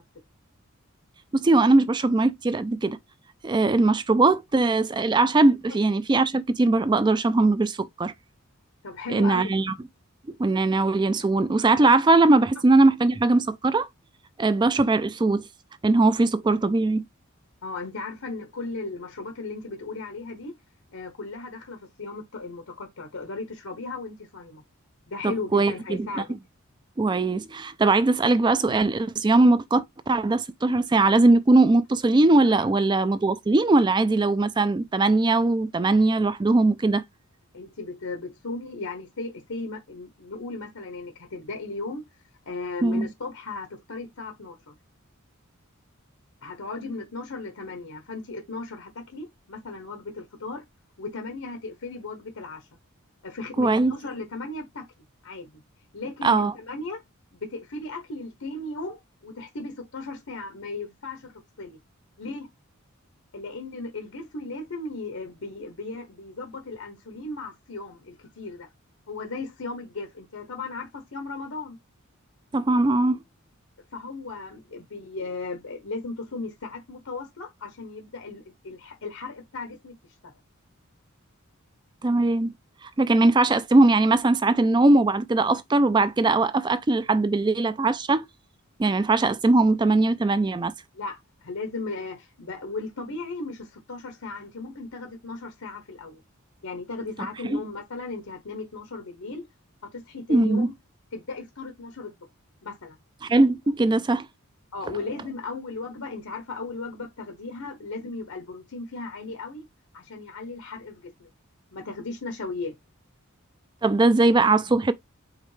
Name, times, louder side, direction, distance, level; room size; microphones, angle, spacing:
voice 1, 1.3-3.0 3.4-8.1 9.1-9.7 10.4-13.9 14.4-15.5 15.8-17.0 25.2-26.1 27.0-37.0 42.8-43.1 53.6-53.9 56.2-56.5 72.5-73.2 82.0-82.5 82.8-88.2 88.8-90.7 97.5-97.6 100.3-100.7 103.3-104.3 113.8-114.9, right 2 dB, 20° right, 0.4 m, -20 dB
voice 2, 8.8-9.6 17.6-20.5 20.9-24.6 25.1-26.3 32.5-32.7 37.5-42.0 42.5-44.7 46.4-50.6 51.0-52.7 53.2-54.9 55.2-55.5 55.9-57.0 57.3-61.3 61.6-61.8 62.2-62.5 63.3-68.7 69.1-71.8 73.9-79.9 80.2-80.3 90.9-96.2 96.6-99.5 99.8-100.7 101.1-102.3 102.6-103.0 104.7-109.6 109.9-111.3 111.7-112.7, left 3 dB, 80° left, 0.9 m, -36 dB
5.0 x 3.1 x 3.3 m
head